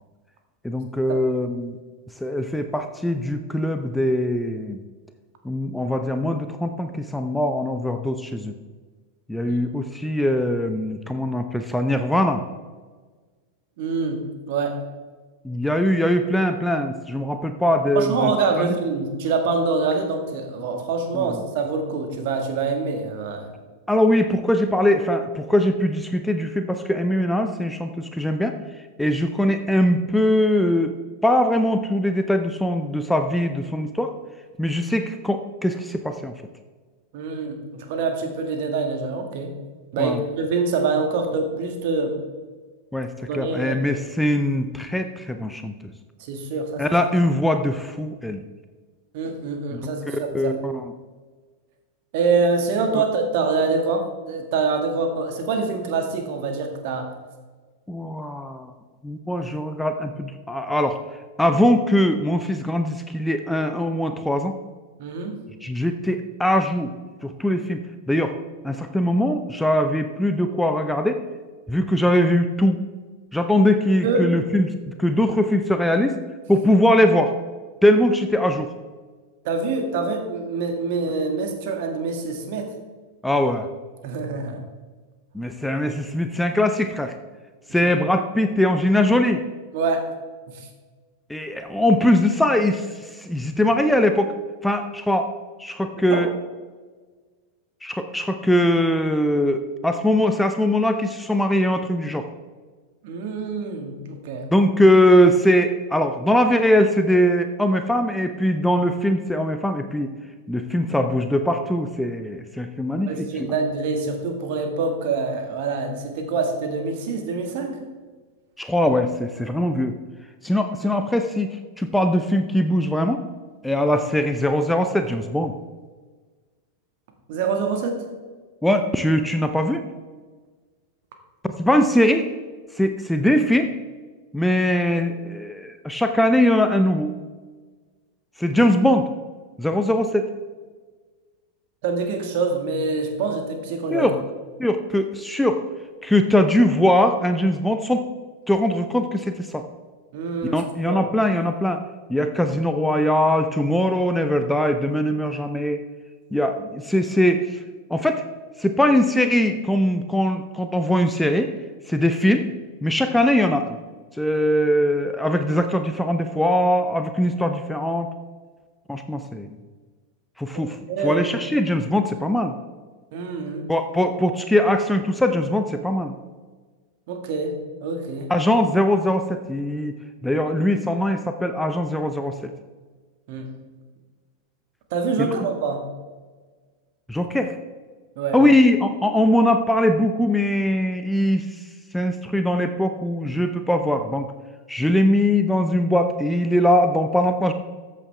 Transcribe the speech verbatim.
Et donc, euh, c'est- elle fait partie du club des, on va dire, moins de trente ans qui sont morts en overdose chez eux. Il y a eu aussi, euh, comment on appelle ça, Nirvana. Il y a eu, il y a eu plein, plein. Je me rappelle pas de- d'un Franchement, regarde le total. film. Tu l'as pas encore regardé, donc euh, bon, franchement, ça, ça vaut le coup. Tu vas, tu vas aimer, hein. Alors oui, pourquoi j'ai parlé, enfin, pourquoi j'ai pu discuter du fait parce que Amy Winehouse, c'est une chanteuse que j'aime bien et je connais un peu, euh, pas vraiment tous les détails de son, de sa vie, de son histoire, mais je sais que quand- qu'est-ce qui s'est passé en fait. Hmm, je connais un petit peu les détails déjà. Ok. Bah écoute, Voilà. Kevin, ça va encore de plus de Ouais, c'est clair. donner. Eh, euh, mais c'est une très très bonne chanteuse. C'est sûr, ça c'est Elle sûr. a une voix de fou, elle. Hmm, hmm, hmm, ça Donc c'est euh, sûr et euh, certain. voilà. Et euh, sinon, toi, t'as t'as regardé quoi? T'as regardé quoi? C'est quoi les films classiques, on va dire, que t'as. Ouah. Moi, je regarde un peu. de- Ah, Alors, avant que mon fils grandisse, qu'il ait un, un au moins trois ans. Mhm. J'étais à jour sur tous les films. D'ailleurs, à un certain moment, j'avais plus de quoi regarder, vu que j'avais vu tout. J'attendais qu'il- que le Euh, film, que d'autres films se réalisent pour pouvoir les voir. Tellement que j'étais à jour. T'as vu, t'as vu M- M- Mister and Missus Smith? Ah ouais. Mais c'est mais c'est Smith, c'est un classique, frère. C'est Brad Pitt et Angelina Jolie. Ouais. Et en plus de ça, ils, ils étaient mariés à l'époque. Enfin, je crois, je crois que Non? Je crois, je crois que à ce moment, c'est à ce moment-là qu'ils se sont mariés, un truc du genre. Hmm, ok. Donc, euh, c'est. Alors, dans la vie réelle, c'est des hommes et femmes, et puis dans le film, c'est hommes et femmes, et puis le film, ça bouge de partout. C'est c'est un film Ouais, magnifique, c'est une celui-là. dinguerie, surtout pour l'époque. Euh, voilà, c'était quoi? C'était deux mille six, deux mille cinq? Je crois, ouais, c'est c'est vraiment vieux. Sinon, sinon, après, si tu parles de films qui bougent vraiment, et à la série zéro zéro sept, James Bond. zéro zéro sept? Ouais, tu, tu n'as pas vu? C'est pas une série, c'est c'est des films, mais euh, chaque année, il y en a un nouveau. C'est James Bond, zéro zéro sept. Ça me dit quelque chose, mais je pense que j'étais petit quand je Sûr, regardais. sûr que, sûr que tu as dû voir un James Bond sans te rendre compte que c'était ça. Il y Hmm, en, il y en a plein, il y en a plein. Il y a Casino Royale, Tomorrow Never Die, Demain ne meurt jamais. Il y a, c'est, c'est, en fait, c'est pas une série comme quand, quand on voit une série, c'est des films, mais chaque année, il y en a un. C'est- Avec des acteurs différents des fois, avec une histoire différente. Franchement, c'est. Faut, faut, faut aller ok. chercher. James Bond, c'est pas mal. Hmm, Pour, pour- pour tout ce qui est action et tout ça, James Bond, c'est pas mal. ok, ok. Agent zéro zéro sept. il- D'ailleurs, lui, son nom, il s'appelle Agent zéro zéro sept. Hmm. T'as vu Joker ou Sinon, pas? Joker. Ah Ouais. oui, on, on- on m'en a parlé beaucoup, mais il s'instruit dans l'époque où je ne peux pas voir. Donc, je l'ai mis dans une boîte et il est là dans pas longtemps.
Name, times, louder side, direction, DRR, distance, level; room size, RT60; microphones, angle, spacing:
voice 1, 0.6-1.8 2.2-4.8 5.4-8.5 9.3-12.4 15.4-18.3 18.6-18.7 21.1-21.4 23.9-28.6 29.0-30.9 31.2-34.1 34.6-36.3 40.0-40.2 42.9-45.7 46.8-48.4 49.7-49.8 50.1-50.9 53.0-53.1 57.9-58.7 59.0-61.0 61.4-64.6 65.6-66.9 67.2-67.8 68.1-68.4 68.6-71.2 71.7-72.8 73.3-74.7 75.0-76.2 76.5-77.3 77.8-78.7 83.2-83.7 85.3-87.1 87.7-89.4 91.3-94.3 94.6-95.3 95.6-96.3 97.8-102.3 104.5-110.1 110.5-113.5 118.6-119.9 120.4-123.2 123.6-125.5 128.6-129.8 131.4-132.3 132.8-133.7 134.3-137.2 138.4-139.0 139.6-140.3 143.9-144.2 144.6-145.6 146.0-148.1 148.5-149.6 150.5-151.8 152.1-155.8 156.3-157.6 157.9-158.2 158.6-161.5 161.9-162.5 162.8-163.8 164.2-168.1 168.9-169.5 170.4-170.8 171.0-172.5 173.7-176.1 178.3-179.9 180.2-182.5 185.2-185.3 187.1-187.5 188.3-191.5 191.9-194.3 194.7-197.5, left 1 dB, 5° left, 7 dB, 0.7 m, -21 dB
voice 2, 13.8-14.2 14.5-14.8 18.0-23.5 37.1-39.5 39.9-42.1 43.3-43.8 46.2-47.0 49.1-50.6 52.1-57.1 65.0-65.4 74.0-74.3 79.4-82.7 84.0-84.6 87.8-87.9 89.7-90.1 90.5-90.7 95.9-96.2 103.0-104.5 113.1-117.8 127.3-128.0 141.8-144.1 150.1-150.6 150.8-151.0 170.9-171.2 173.1-173.7 177.1-178.3 183.3-183.5 184.9-185.8 188.2-188.4, right 4 dB, 50° right, 4 dB, 1.8 m, -25 dB
14.0 x 8.3 x 3.4 m, 1.4 s
figure-of-eight pair, 90°, 0 cm